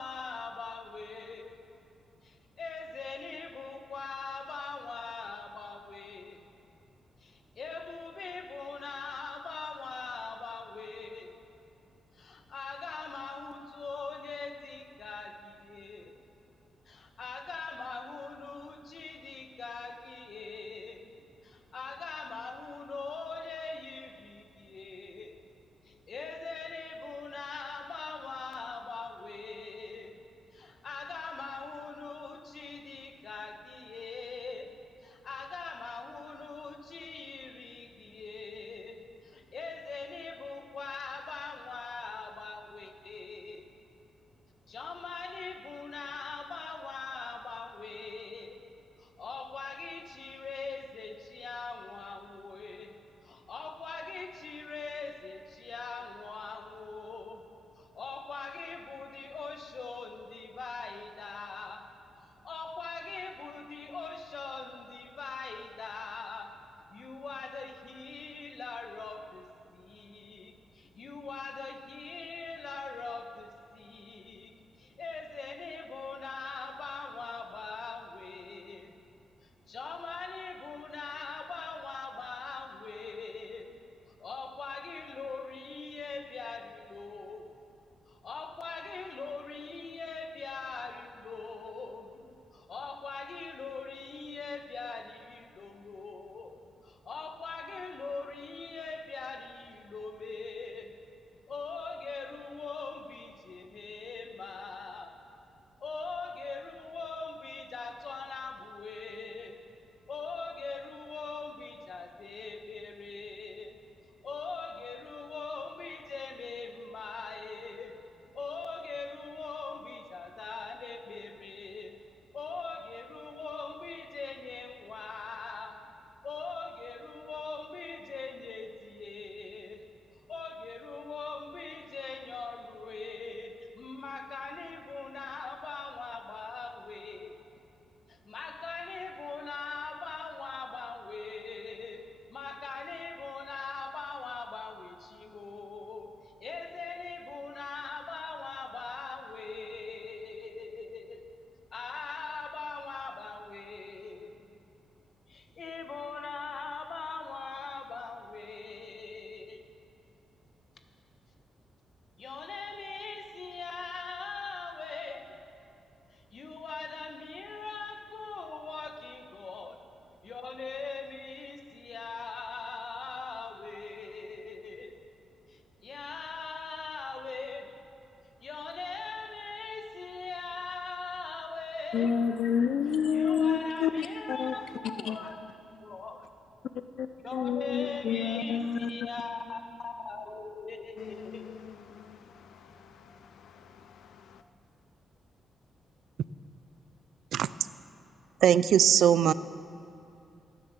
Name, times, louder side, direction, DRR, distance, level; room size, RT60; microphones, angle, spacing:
voice 1, 0.0-1.6 2.2-6.5 7.2-11.4 12.1-16.2 16.8-25.4 25.8-34.8 35.0-43.7 44.7-48.6 49.0-53.0 53.2-57.5 57.7-61.9 62.2-66.5 66.9-69.5 69.7-78.9 79.4-83.8 84.2-87.5 88.1-96.5 96.8-100.9 101.5-105.2 105.8-109.6 110.1-113.8 114.2-118.0 118.3-122.0 122.3-125.8 126.2-129.8 130.3-137.3 138.1-142.0 142.3-151.2 151.7-154.4 155.3-159.6 162.2-165.3 166.1-169.8 170.2-174.9 175.5-177.8 178.4-182.2 182.8-185.4 185.8-186.2 187.2-188.6 188.9-191.5, left 4 dB, 55° left, 5 dB, 1.3 m, -41 dB
voice 2, 181.9-184.5 185.0-185.2 187.0-187.1 187.3-188.9 191.0-194.4, left 7 dB, 75° left, 11 dB, 0.5 m, -31 dB
voice 3, 198.4-199.3, right 9 dB, 80° right, 17 dB, 0.3 m, -21 dB
15.0 x 9.8 x 7.3 m, 2.6 s
cardioid pair, 105°, 0 cm